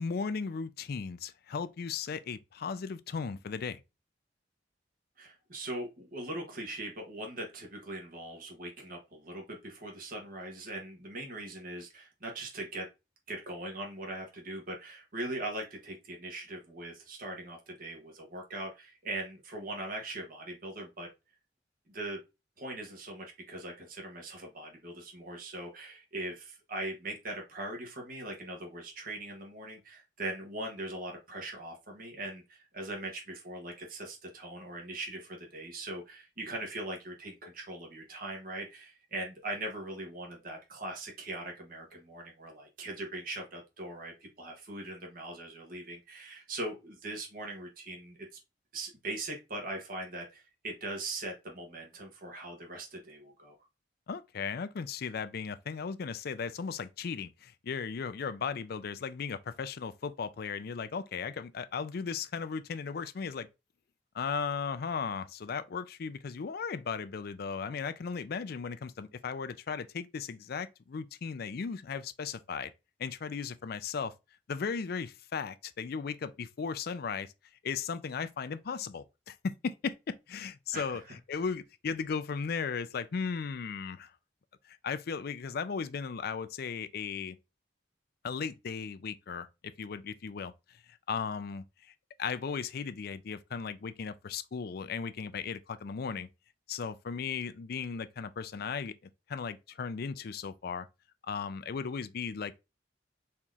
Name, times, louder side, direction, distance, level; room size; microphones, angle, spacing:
voice 1, 0.0-3.8 54.1-63.5 64.1-72.7 73.0-74.1 74.5-77.3 77.6-81.0 81.3-84.1 84.7-87.4 88.2-89.5 89.8-90.5 91.1-91.9 92.2-96.3 96.7-98.9 99.3-100.9 101.2-102.6, left 5 dB, 55° left, 0.4 m, -36 dB
voice 2, 5.2-12.9 13.3-21.1 21.9-22.2 22.6-48.3 48.7-53.5 80.7-81.2, right 1 dB, 50° right, 1.4 m, -41 dB
4.3 x 3.0 x 3.5 m
head